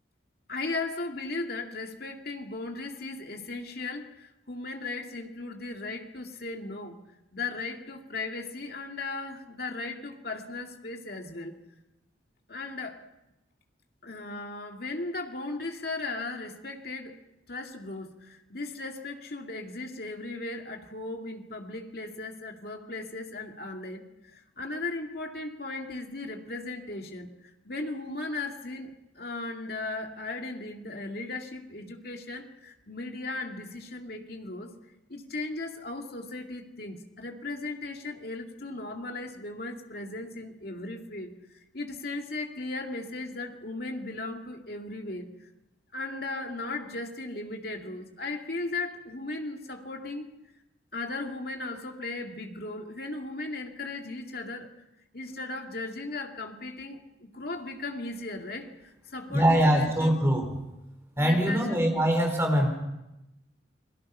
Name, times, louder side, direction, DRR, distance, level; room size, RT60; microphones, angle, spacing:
voice 1, 0.5-7.0 7.3-11.6 12.5-13.0 14.0-17.2 17.5-27.3 27.6-34.7 35.1-41.3 41.7-45.5 45.9-50.3 50.9-54.7 55.1-60.1 61.2-61.8, left 2 dB, 50° left, 3 dB, 2.5 m, -37 dB
voice 2, 59.3-60.5 61.2-62.7, equal, 15° right, 4 dB, 3.9 m, -23 dB
30.0 x 22.5 x 5.7 m, 0.94 s
head